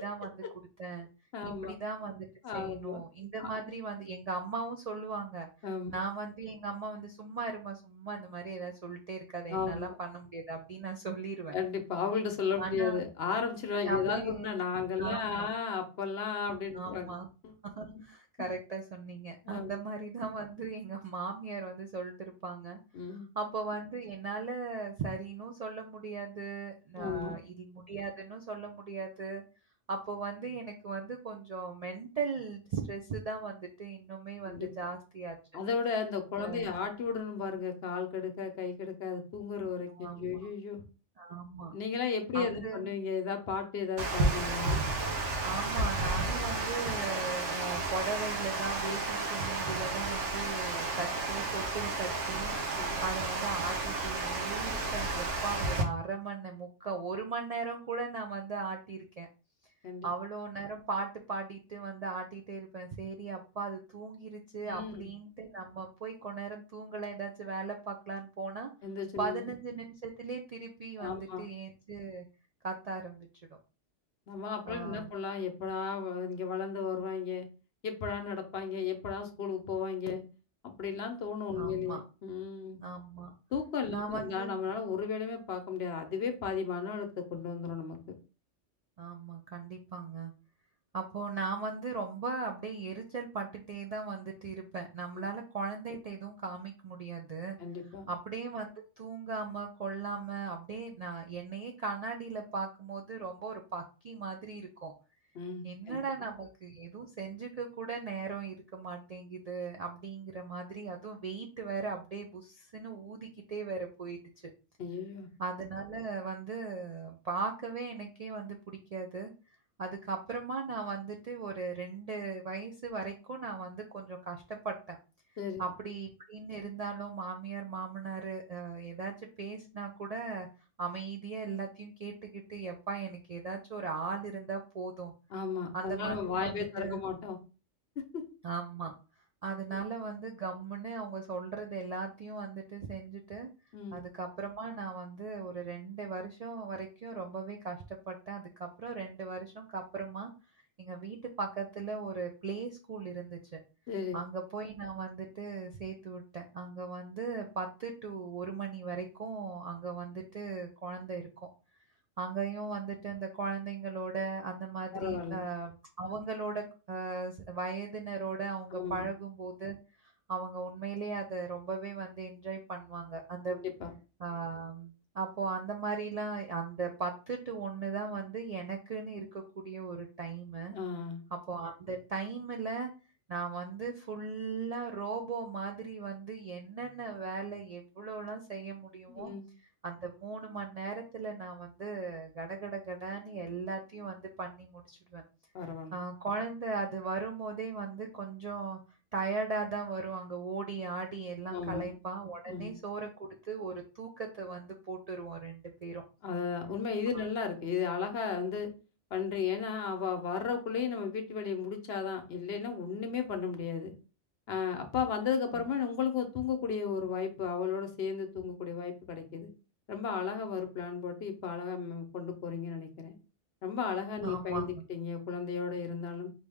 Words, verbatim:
தான் வந்து குடுத்தேன். ஆமா. இப்படிதான் வந்துட்டு ஆமா. செய்யணும். இந்த அ மாதிரி வந்து எங்க அம்மாவும் சொல்லுவாங்க. ஆமா. நான் வந்து எங்க அம்மா வந்து "சும்மா இரும்மா, சும்மா இந்த மாரி ஏதாவது சொல்ட்டே இருக்காத. ஆமா. என்னாலாம் பண்ண முடியாது." அப்படின்னு நான் சொல்லிருவேன். கண்டிப்பா. அவங்கள்ட்ட சொல்ல ஆனா முடியாது. ஆரம்பிச்சுருவாய்ங்க. ஏதாவது அப்படியே ஒண்ணு நாங்கலாம் ஆமா. அப்பல்லாம் அப்படின்ருவாங்க. ஆமா. கரெக்ட்டா சொன்னீங்க. அந்த ஆமா. மாரி தான் வந்து எங்க மாமியார் வந்து சொல்ட்டு இருப்பாங்க. ம். அப்ப வந்து என்னால சரின்னும் சொல்ல முடியாது. நான் ஆமா. இது முடியாதுன்னும் சொல்ல முடியாது. அப்போ வந்து எனக்கு வந்து கொஞ்சம் மென்டல் ஸ்ட்ரெஸ் தான் வந்துட்டு இன்னுமே வந்து கண்டிப்பா. ஜாஸ்தியாச்சு. அதோட அந்த அ. குழந்தைய ஆட்டி விடணும் பாருங்க. கால் கடுக்க, கை கடுக்க அது தூங்குற வரைக்கும். ஆமா, ஐய்யய்யோ! ஆமா. நீங்கலாம் எப்படி அத அது பண்ணுவீங்க? ஏதாவது பாட்டு ஏதாவது பாடுவீங்களா? ஆமா. நானும் வந்து அ புடவையில தான் வேட்டி துணியில தான் வந்து கட்டி, தொட்டில் கட்டி, ம். அத வந்து ஆட்டிட்டு இருப்பேன். எப்பா ஒரு அரை மணி நே முக்கா ஒரு மணி நேரம் கூட நான் வந்து ஆட்டியிருக்கேன். கண்டிப்பா. அவ்வளோ நேரம் பாட்டு பாடிட்டு வந்து ஆட்டிட்டே இருப்பேன். சரி அப்பா அது தூங்கிருச்சு ம். அப்படின்ட்டு நம்ம போய் கொஞ்ச நேரம் தூங்கலாம், ஏதாச்சும் வேல பார்க்கலான்னு போனா, எந்திரிச்சுருவீங்க. பதினைந்து நிமிஷத்திலேயே திருப்பி ஆமா. வந்துட்டு ஏஞ்சு கத்த ஆரம்பிச்சுடும். நம்ம ஆ. அப்பலாம் என்ன பண்ணலாம்? எப்படா வ இங்க வளர்ந்து வருவாய்ங்க? எப்படா நடப்பாய்ங்க? எப்படா ஸ்கூலுக்கு போவாய்ங்க? அப்படிலாம் தோணும் ஆமா, உண்மையிலேயே. ம். ஆமா. தூக்கம் நான் இல்லாம இருந்தா வந்து நம்மளால ஒரு வேலையுமே பார்க்க முடியாது. அதுவே பாதி மன அழுத்தத்த கொண்டு வந்துரும் நமக்கு. ஆமா, கண்டிப்பாங்க. அப்போ நான் வந்து ரொம்ப அப்படியே எரிச்சல் பட்டுட்டே தான் வந்துட்டு இருப்பேன். நம்மளால குழந்தைட்ட எதுவும் காமிக்க முடியாது. கண்டிப்பா. அப்படியே வந்து தூங்காம, கொள்ளாம அப்படியே நான் என்னையே கண்ணாடியில பார்க்கும்போது ரொம்ப ஒரு பக்கி மாதிரி இருக்கும். ம். என்னடா கண்டிப்பா. நமக்கு எதுவும் செஞ்சுக்க கூட நேரம் இருக்க மாட்டேங்குது, அப்படிங்கிற மாதிரி அதுவும் வெயிட் வேற அப்படியே புஸ்ஸுன்னு ஊதிக்கிட்டே வேற போயிடுச்சு. ஐய்யய்யோ! அதனால வந்து பார்க்கவே எனக்கே வந்து புடிக்காது. அதுக்கப்புறமா நான் வந்துட்டு ஒரு ரெண்டு வயசு வரைக்கும் நான் வந்து கொஞ்சம் கஷ்டப்பட்டேன். சரி. அப்படி இப்படின்னு இருந்தாலும் மாமியார், மாமனாரு அ ஏதாச்சும் பேசினா கூட அமைதியா எல்லாத்தையும் கேட்டுக்கிட்டு, "எப்பா எனக்கு ஏதாச்சும் ஒரு ஆள் இருந்தா போதும்." ஆமா. அந்த அதனால நம்ம மாதிரி வாயவே வந்துட்டு திறக்க மாட்டோம். ஆமா. அதனால வந்து கம்முன்னு அவங்க சொல்றது எல்லாத்தையும் வந்துட்டு செஞ்சுட்டு, ம். அதுக்கப்புறமா நான் வந்து ஒரு ரெண்டு வருஷம் வரைக்கும் ரொம்பவே கஷ்டப்பட்டேன். அதுக்கப்புறம் ரெண்டு வருஷம்க்கு அப்புறமா, எங்க வீட்டு பக்கத்துல ஒரு ப்ளே ஸ்கூல் இருந்துச்சு. சரி. அங்க போய் நான் வந்துட்டு சேர்த்து விட்டேன். அங்க வந்து பத்து டூ ஒரு மணி வரைக்கும் அங்க வந்துட்டு குழந்தை இருக்கும். அங்கேயும் வந்துட்டு அந்த குழந்தைங்களோட அந்த மாதிரி பரவால்ல. அ அவங்களோட அ வயதினரோட அவங்க ஆமா. பழகும்போது, அவங்க உண்மையிலேயே அத ரொம்பவே வந்து என்ஜாய் பண்ணுவாங்க. அந்த கண்டிப்பா. ஆ அப்போ அந்த மாரிலாம் அந்த பத்து டூ ஒன்று தான் வந்து எனக்குன்னு இருக்கக்கூடிய ஒரு டைமு. ஆ. அப்போ அந்த டைம்ல நான் வந்து ஃபுல்லா ரோபோ மாதிரி வந்து என்னென்ன வேலை எவ்வளோலாம் செய்ய முடியுமோ, ம். அந்த மூணு மணி நேரத்துல நான் வந்து கடகட கடன்னு எல்லாத்தையும் வந்து பண்ணி முடிச்சுடுவேன். பரவால்ல. ஆ குழந்தை அது வரும்போதே வந்து கொஞ்சம் டயர்டா தான் வரும். அங்க ஓடி ஆடி எல்லாம் ஆமா. களைப்பா. உடனே ம். சோற குடுத்து ஒரு தூக்கத்த வந்து போட்டுருவோம் ரெண்டு பேரும். அதான் உண்மை இது நல்லா இருக்கு. இது அழகா வந்து பண்றீங்க. ஏன்னா, அவ வர்றக்குள்ளயே நம்ம வீட்டு வேலைய முடிச்சா தான். இல்லைன்னா ஒண்ணுமே பண்ண முடியாது. அ அப்பா வந்ததுக்கப்புறமா உங்களுக்கும் தூங்கக்கூடிய ஒரு வாய்ப்பு, அவளோட சேர்ந்து தூங்கக்கூடிய வாய்ப்பு கிடைக்குது. ரொம்ப அழகா ஒரு பிளான் போட்டு, இப்ப அழகா ம் கொண்டு போறீங்கன்னு நெனைக்கிறேன். ரொம்ப அழகா நீங்க ஆமாங்க. பகிர்ந்துக்கிட்டீங்க. குழந்தையோட இருந்தாலும்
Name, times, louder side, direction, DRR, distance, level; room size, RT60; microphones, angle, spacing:
voice 1, 0.0-0.4 0.8-1.1 1.4-2.3 2.5-5.5 5.9-11.6 12.6-13.0 13.8-14.5 15.0-15.5 16.5-17.3 17.6-22.8 23.1-29.4 29.9-35.4 36.4-36.7 39.9-40.5 41.2-41.8 42.3-42.9 45.4-52.5 53.0-59.3 60.0-68.7 69.2-72.3 72.6-73.3 74.7-75.1 81.5-82.0 82.8-83.3 83.9-84.7 89.0-90.3 90.9-97.6 98.1-104.9 105.6-114.2 115.4-119.3 119.8-125.0 125.6-130.5 130.8-135.1 135.7-137.0 138.4-138.9 139.4-143.5 143.9-150.3 150.8-153.6 154.1-161.5 162.2-169.8 170.3-173.6 174.2-180.8 181.3-182.9 183.3-189.3 189.8-195.2 195.9-198.8 199.1-206.0 207.1-207.2 215.5-215.7 224.2-224.8, right 4 dB, 60° right, 2 dB, 0.4 m, -38 dB
voice 2, 1.3-1.7 2.4-3.0 3.4-3.5 5.6-6.0 9.5-10.0 11.5-17.1 17.4-17.5 17.8-17.9 18.4-18.5 19.4-19.7 22.9-23.3 27.0-27.4 34.5-34.7 35.5-40.8 41.7-44.9 52.7-53.0 59.8-60.1 64.6-65.1 68.8-69.5 71.0-71.5 74.3-77.5 77.8-80.2 80.6-82.8 83.5-88.0 95.2-95.3 97.6-98.1 105.3-106.0 114.8-115.3 125.4-125.6 135.3-137.4 138.0-138.2 139.7-139.8 143.7-144.0 153.9-154.2 164.9-165.4 168.7-169.0 173.6-173.9 180.7-181.2 189.1-189.5 195.5-196.0 201.5-201.9 202.5-202.7 206.2-208.7 209.1-213.9 214.5-219.5 219.9-223.1 223.6-226.3, left 6 dB, 60° left, 6 dB, 0.9 m, -35 dB
Water, 44.0-55.8, right 2 dB, 75° right, 1.2 m, -32 dB
4.7 x 2.7 x 3.4 m, 0.34 s
omnidirectional pair, 1.2 m